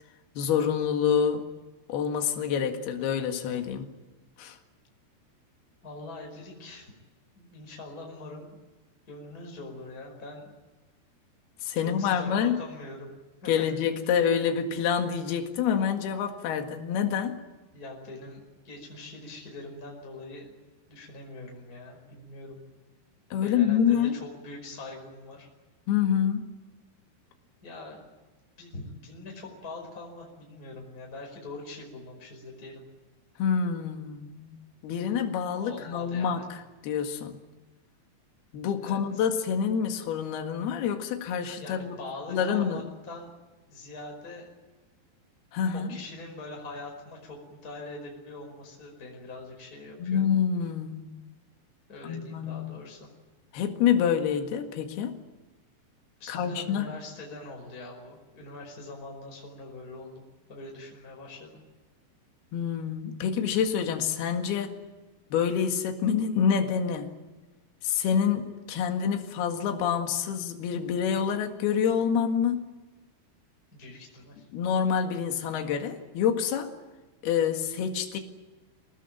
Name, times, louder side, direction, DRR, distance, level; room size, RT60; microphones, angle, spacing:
voice 1, 0.4-1.5 1.9-3.9 4.4-4.6 11.6-12.5 13.5-17.4 23.3-24.2 25.9-26.4 33.4-34.6 34.8-36.6 36.8-37.4 38.5-41.9 42.3-42.8 45.5-45.9 50.0-51.1 52.0-52.7 53.5-55.2 56.3-56.9 62.5-64.8 65.3-67.1 67.8-72.6 74.5-76.7 77.2-78.2, left 7 dB, 70° left, 4 dB, 3.7 m, -27 dB
voice 2, 5.8-6.9 7.3-8.6 9.1-10.5 11.7-13.1 13.4-13.7 14.0-14.2 17.7-20.5 20.9-22.6 23.4-25.5 27.6-28.1 28.6-32.8 35.6-36.4 38.8-39.2 41.6-43.3 43.7-44.5 45.7-50.2 51.9-53.1 56.2-60.2 60.5-61.6 73.7-74.5, left 2 dB, 20° left, 0 dB, 5.4 m, -43 dB
24.5 x 19.0 x 9.2 m, 1.2 s
omnidirectional pair, 4.9 m